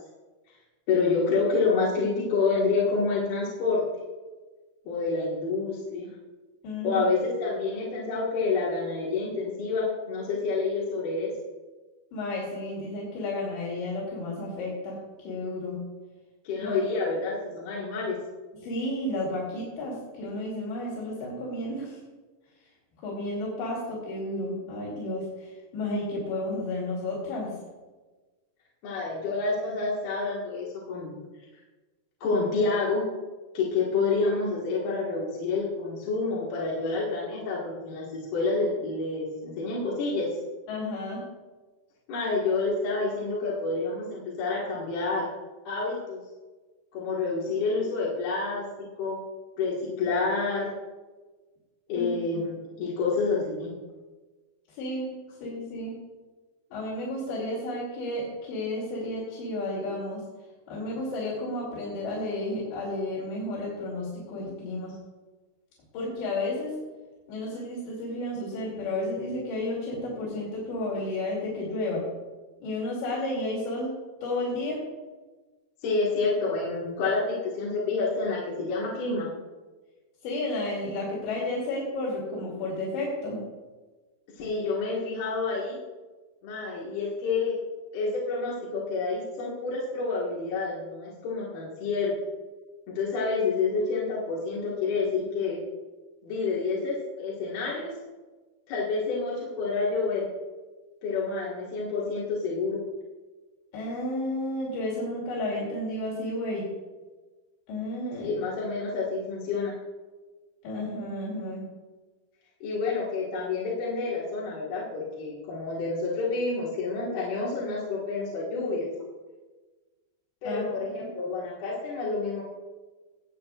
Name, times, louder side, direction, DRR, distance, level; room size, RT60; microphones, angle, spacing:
voice 1, 0.9-3.8 4.9-6.1 6.8-11.3 16.4-18.2 28.8-31.2 32.2-33.1 33.5-40.3 42.1-45.3 45.6-46.2 46.9-48.7 49.0-49.2 49.6-50.7 51.9-53.7 75.8-79.3 84.4-85.8 86.4-87.5 87.9-92.1 92.9-95.6 96.2-97.9 98.7-100.3 101.0-102.8 108.2-109.7 112.6-118.9 120.4-122.4, left 4 dB, 65° left, -6 dB, 3.5 m, -28 dB
voice 2, 6.6-7.1 12.1-15.8 16.6-16.7 18.6-22.0 23.0-27.5 40.7-41.2 52.0-52.1 54.7-55.1 55.4-56.0 56.7-60.2 60.7-65.0 65.9-66.7 67.3-72.0 72.6-73.9 74.2-74.8 80.2-83.4 103.7-106.7 107.7-108.3 110.6-111.7 120.4-120.6 121.0-121.1, left 1 dB, 85° left, -6 dB, 5.1 m, -32 dB
22.0 x 8.4 x 2.5 m, 1.2 s
omnidirectional pair, 5.0 m